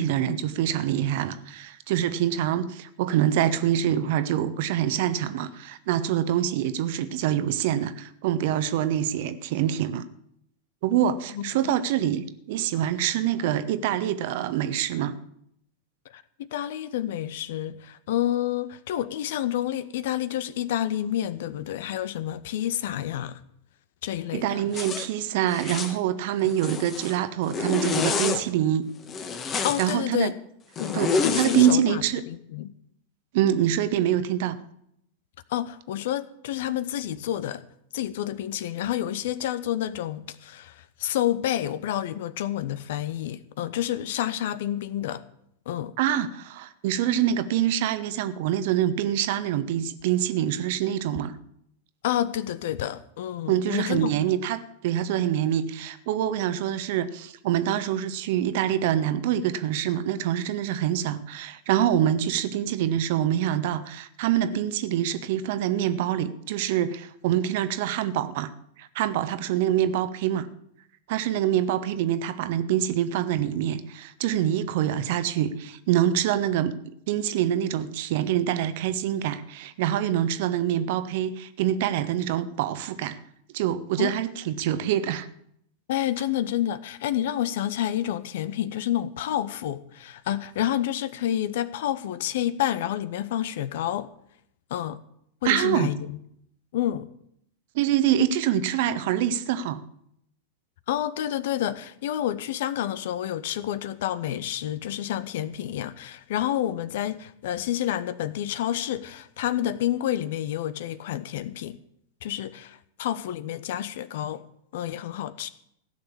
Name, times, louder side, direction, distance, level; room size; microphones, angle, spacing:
voice 1, 0.0-10.0 10.8-15.2 24.3-28.9 29.8-30.3 30.9-32.2 33.3-34.6 46.0-51.3 53.5-68.5 68.8-70.5 71.1-76.8 77.1-83.2 83.5-85.3 95.4-95.9 97.7-99.8, right 10 dB, 50° right, 1.1 m, -25 dB
voice 2, 16.1-23.4 24.0-24.6 29.6-30.3 30.8-32.7 35.5-37.6 37.9-45.2 45.7-45.9 52.0-54.1 84.0-84.1 85.9-94.1 94.7-95.0 95.4-96.2 96.7-97.1 100.9-111.8 112.2-114.4 114.7-115.5, left 12 dB, 55° left, 0.8 m, -29 dB
Zipper (clothing), 24.7-25.1 25.5-26.0 26.4-27.2 27.5-28.4 29.1-29.9 30.8-31.7, left 5 dB, 25° left, 1.7 m, -28 dB
16.0 x 6.7 x 8.6 m
figure-of-eight pair, 90°, 0 cm